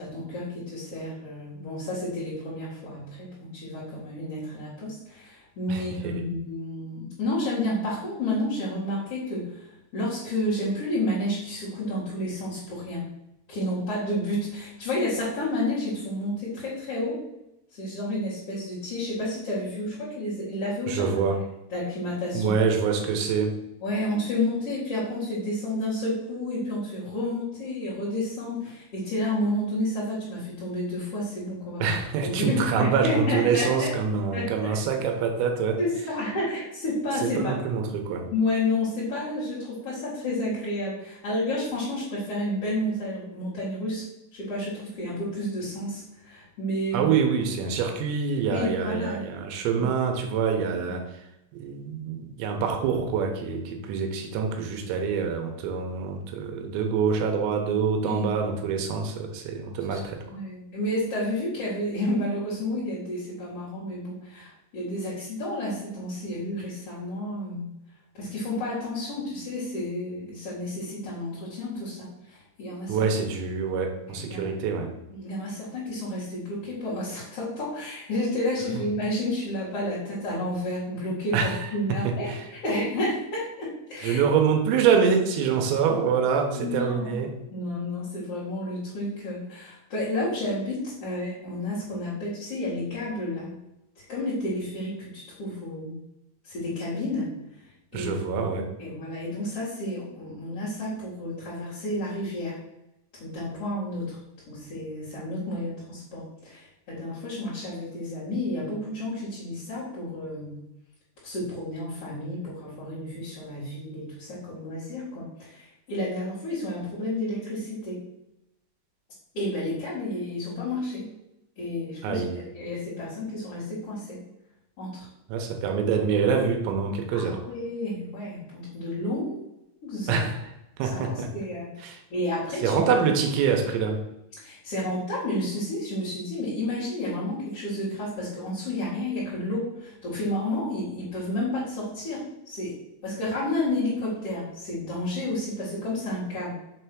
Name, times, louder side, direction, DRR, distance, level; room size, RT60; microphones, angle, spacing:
voice 1, 0.0-13.1 13.5-17.2 17.7-21.2 21.7-22.6 23.8-33.9 34.3-34.7 35.8-37.6 38.3-44.0 44.3-47.1 48.5-49.2 58.0-58.3 59.8-60.0 60.3-67.7 68.1-73.2 74.1-74.5 75.1-84.2 86.5-87.2 87.5-93.5 94.1-96.0 96.4-97.3 97.9-98.1 98.8-102.6 103.1-104.2 104.5-110.6 111.2-118.0 119.3-121.1 121.6-124.2 124.8-125.1 127.1-129.4 129.8-130.2 130.8-132.8 134.4-142.7 143.0-146.5, left 1 dB, 40° left, -12 dB, 2.4 m, -31 dB
voice 2, 5.7-6.3 20.9-21.4 22.4-23.6 31.8-35.8 37.2-38.3 46.9-51.2 51.6-60.4 72.9-74.9 81.3-81.7 82.1-82.5 84.0-87.4 97.9-98.7 122.0-122.4 125.3-127.5 130.1-130.4 130.8-131.5 131.8-132.0 132.6-134.0, right 6 dB, 85° right, 4 dB, 3.6 m, -25 dB
7.5 x 3.4 x 6.2 m, 0.87 s
omnidirectional pair, 5.9 m